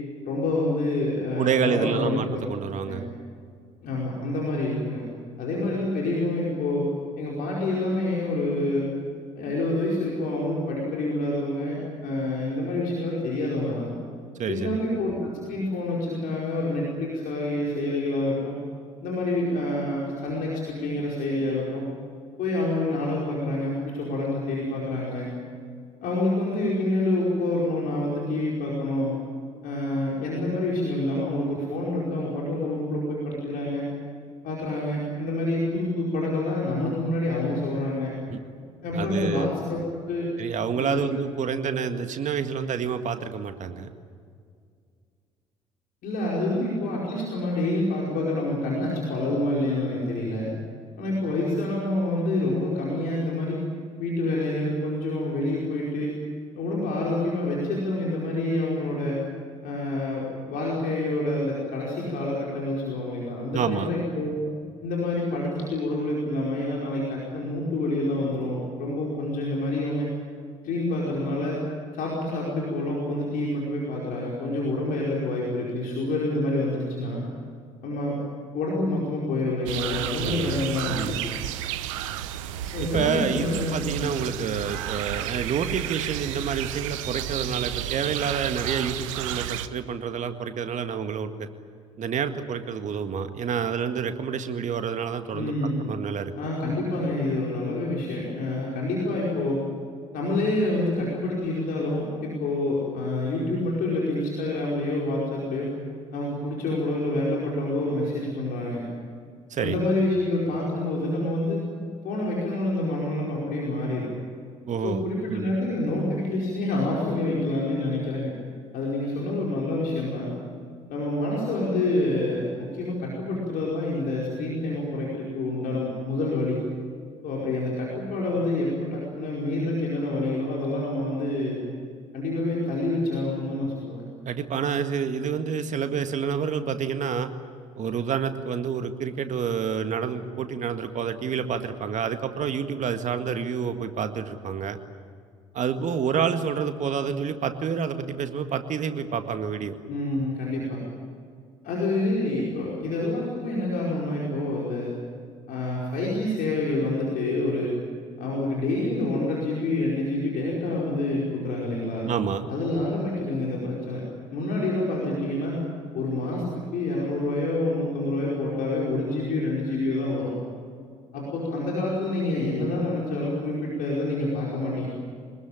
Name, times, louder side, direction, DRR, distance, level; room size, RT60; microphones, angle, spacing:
voice 1, 0.3-2.4 2.8-3.0 3.8-5.0 5.4-6.9 7.2-8.9 9.4-13.9 14.5-18.5 19.0-21.8 22.4-25.3 26.0-29.1 29.6-33.8 34.4-38.1 38.8-40.3 40.7-41.1 46.0-50.5 51.0-53.6 54.0-56.1 56.6-59.2 59.6-64.3 64.8-70.1 70.6-71.6 71.9-77.2 77.8-78.2 78.5-81.2 82.7-84.1 95.3-95.9 96.4-99.6 100.1-105.7 106.1-108.8 109.6-111.6 112.0-114.1 114.8-118.3 118.7-120.3 120.9-126.6 127.2-131.6 132.1-134.0 149.9-150.8 151.6-154.9 155.5-157.8 158.2-162.1 162.5-164.0 164.3-165.6 165.9-170.3 171.1-174.9, left 2 dB, 55° left, -4 dB, 5.1 m, -27 dB
voice 2, 1.4-3.1 14.4-14.8 38.3-38.4 38.9-39.5 40.4-43.9 63.5-63.9 80.2-80.6 80.9-81.2 82.8-91.5 92.0-96.3 109.5-109.8 114.7-115.5 134.2-137.3 137.8-144.8 145.5-149.8 162.1-162.5, right 7 dB, 45° right, 8 dB, 1.9 m, -28 dB
sound 1, 79.7-89.7, right 12 dB, 75° right, 1.0 m, -32 dB
25.0 x 20.5 x 8.8 m, 2.2 s
figure-of-eight pair, 55°, 17 cm